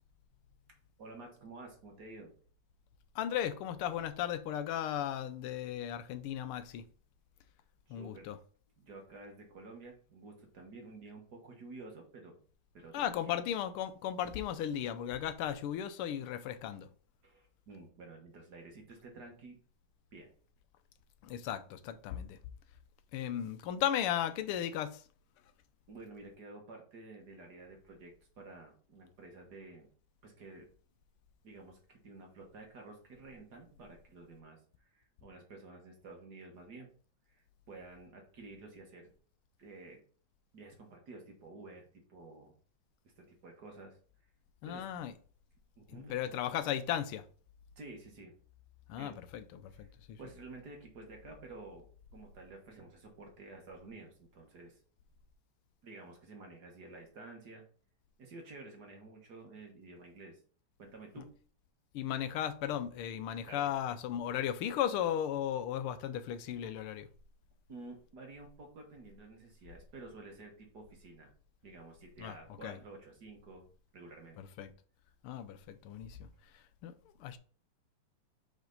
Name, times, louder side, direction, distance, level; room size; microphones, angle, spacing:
voice 1, 1.0-2.3 7.9-8.3 8.8-12.4 12.7-13.4 17.2-19.6 20.1-20.3 25.9-29.9 30.2-30.7 31.4-36.9 37.3-39.1 39.6-40.0 40.5-42.5 43.2-44.0 44.6-44.9 45.8-46.2 47.8-48.3 49.0-49.2 49.7-49.9 50.2-51.9 52.1-54.8 55.8-57.6 58.2-60.4 60.8-61.3 63.3-63.6 67.7-71.3 71.6-73.6 73.9-74.4, right 3 dB, 50° right, 1.9 m, -51 dB
voice 2, 3.1-6.8 7.9-8.4 12.9-16.9 21.2-22.4 23.1-25.0 44.6-45.1 45.9-47.2 48.9-50.2 61.9-67.1 72.2-72.3 72.6-72.8 74.4-74.7 75.2-76.3 76.8-76.9 77.2-77.4, left 10 dB, 90° left, 1.6 m, -36 dB
5.5 x 5.1 x 3.9 m
omnidirectional pair, 2.4 m